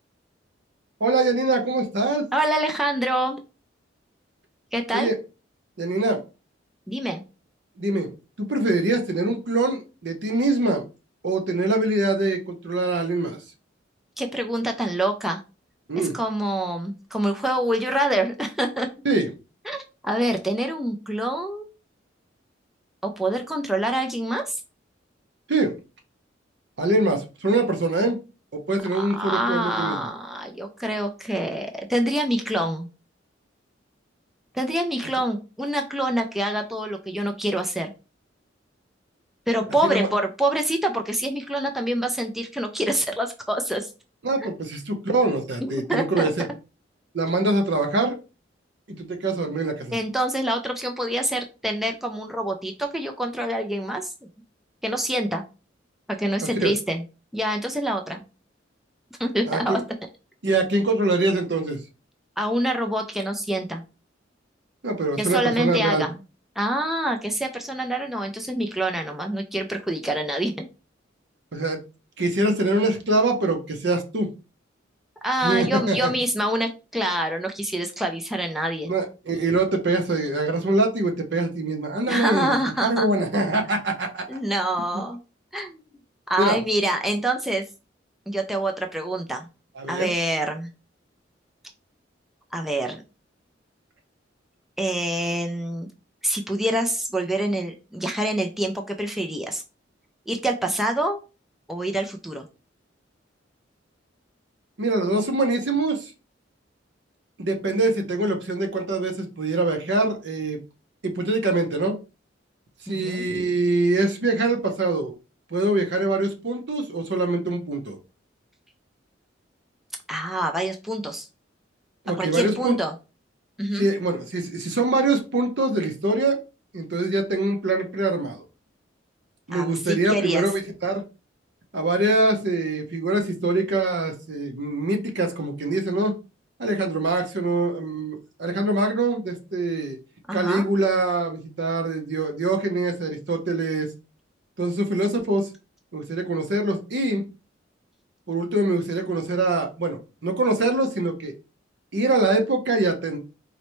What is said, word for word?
Hola Yanina, ¿cómo estás? Hola Alejandro, ¿qué tal? Oye, Yanina, Dime. dime, ¿tú preferirías tener un clon de ti misma o tener la habilidad de controlar a alguien más? Qué pregunta tan loca. Es Mm, como, como el juego Will You Rather. sí, A ver, ¿tener un clon o poder controlar a alguien más? sí, alguien más. Solo una persona, ¿eh? O puedes tener un solo clon de ti misma. Ah, yo creo que tendría mi clon. Tendría mi clon, una clona que haga todo lo que yo no quiero hacer. Pero Así pobre, nomás. por pobrecita, porque si es mi clona también va a sentir que no quiere hacer las cosas. No, pues pues es tu clon, o sea, te tiene que obedecer. La mandas a trabajar y tú te quedas a dormir en la casa. Entonces la otra opción podía ser tener como un robotito que yo controle a alguien más, que no sienta, para que no esté Así es. triste. Ya, entonces la otra. ¿A La quién, otra. ¿y a quién controlarías entonces? A una robot que no sienta, No, pero que es una persona solamente real. haga. Ah, que sea persona rara, no, entonces mi clona nomás, no quiero perjudicar a nadie. O sea, quisieras tener una esclava, pero que seas tú. Ah, yo, yo misma, una, claro, no quisiera esclavizar a nadie. No, y, y luego te pegas, eh, agarras un látigo y te pegas a ti misma. Ándale, ándale, buena. No. Ay, Mira, mira, entonces yo te hago otra pregunta. a A ver, ver, a ver. em, si pudieras volver en el, viajar en el tiempo, ¿qué preferirías? ¿Irte al pasado o ir al futuro? mira, los dos son buenísimos. Depende de si tengo la opción de cuántas veces pudiera viajar, eh, hipotéticamente, ¿no? Ujú. Si es viajar al pasado, ¿puedo viajar a varios puntos o solamente un punto? Ah, varios puntos. A Ok, cualquier varios puntos. punto. Ujú. Sí, bueno, si, si son varios puntos de la historia, entonces ya tengo un plan prearmado. Me Ah, sí gustaría primero querías. visitar a varias eh, figuras históricas eh, míticas, como quien dice, ¿no? Alejandro Magno, mm, Alejandro Magno, de este, Ajá. Calígula, visitar eh, Dio- Diógenes, Aristóteles, todos esos filósofos, me gustaría conocerlos. Y por último, me gustaría conocer a, bueno, no conocerlos, sino que ir a la época y aten-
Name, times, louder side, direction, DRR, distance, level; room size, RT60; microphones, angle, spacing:
voice 1, 1.0-2.3 4.9-5.2 5.8-6.2 7.8-8.1 8.4-10.8 11.2-13.4 15.9-16.2 19.0-19.3 25.5-25.7 26.8-28.2 28.5-30.1 39.8-40.1 44.2-46.4 47.1-48.2 48.9-50.0 56.4-56.7 59.5-59.8 60.4-61.8 64.8-66.0 71.5-71.8 72.2-74.3 75.4-76.1 78.9-84.2 86.4-86.6 89.8-90.1 104.8-106.1 107.4-110.6 111.0-112.0 112.9-115.1 115.5-118.0 122.1-122.8 123.8-126.4 126.7-128.4 129.5-131.0 131.7-136.2 136.6-140.0 140.3-143.9 144.6-145.5 145.9-147.3 148.3-151.3 151.9-153.2, right 2 dB, 65° right, 5 dB, 0.7 m, -24 dB
voice 2, 2.3-3.4 4.7-5.1 6.9-7.2 14.2-15.4 16.0-18.9 19.7-21.7 23.0-24.6 28.9-32.9 34.5-37.9 39.5-43.9 44.4-44.5 45.6-46.3 49.9-54.1 54.8-55.4 56.1-57.0 57.3-58.2 59.2-59.8 62.4-63.8 65.2-66.2 66.6-70.7 75.2-78.9 82.1-83.1 84.3-85.2 85.5-85.8 86.3-87.6 88.3-89.5 89.9-90.7 92.5-93.0 94.8-95.9 96.2-99.6 100.3-101.2 101.7-102.5 112.9-113.2 120.1-121.3 122.2-122.9 123.6-123.9 129.5-130.4 140.3-140.7, right 1 dB, ahead, 2 dB, 0.3 m, -26 dB
4.0 x 2.1 x 3.0 m, 0.31 s
head